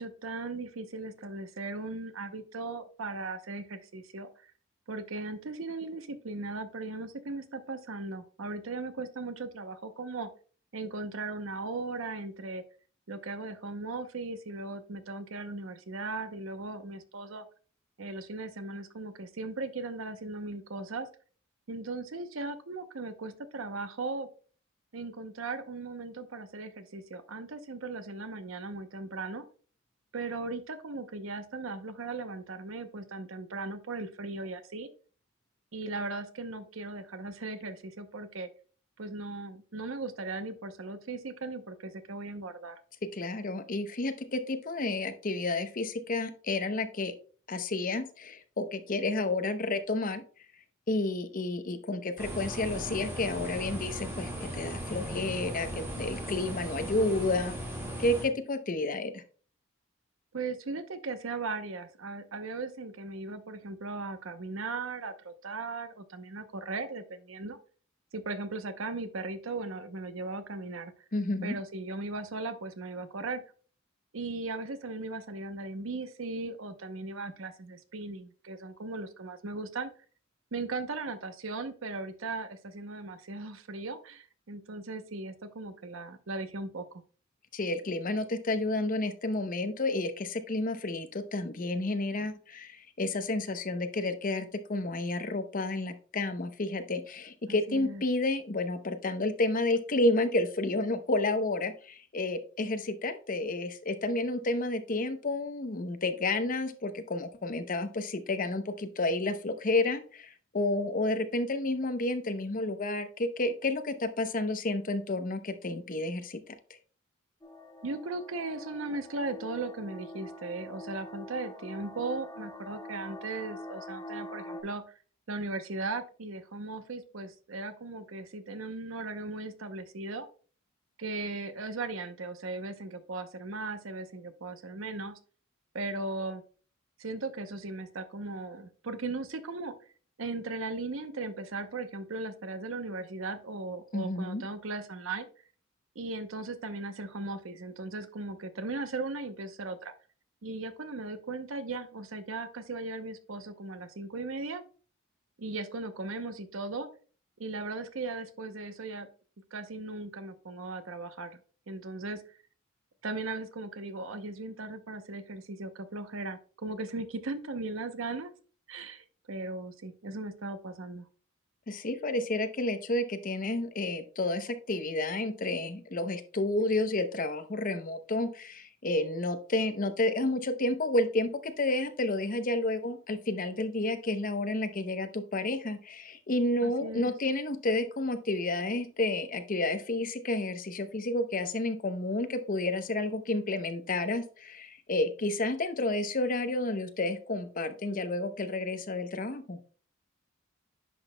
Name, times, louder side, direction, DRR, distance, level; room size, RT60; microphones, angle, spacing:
voice 1, 0.0-4.3 4.9-10.3 10.7-12.6 13.1-17.4 18.0-21.1 21.7-24.3 24.9-29.5 30.1-34.9 35.7-38.5 39.0-42.8 60.3-67.6 68.1-70.9 71.4-73.4 74.1-79.9 80.5-86.8 97.5-98.0 117.8-125.0 125.3-130.3 131.0-135.2 135.7-136.4 137.0-139.7 140.2-145.3 145.9-149.9 150.4-154.6 155.4-156.9 157.4-159.1 159.5-161.4 161.7-162.4 163.0-168.3 168.7-171.0 186.6-187.1, right 3 dB, 70° right, 10 dB, 0.8 m, -37 dB
voice 2, 43.1-47.1 47.5-50.2 50.9-57.6 58.0-59.2 71.1-71.6 87.5-116.5 143.9-144.4 171.7-199.6, left 2 dB, 40° left, 9 dB, 0.7 m, -31 dB
sound 1, 52.2-58.2, right 1 dB, 10° right, 2.3 m, -38 dB
sound 2, 117.4-124.6, left 1 dB, 20° left, 1.3 m, -45 dB
10.0 x 6.1 x 2.2 m, 0.40 s
head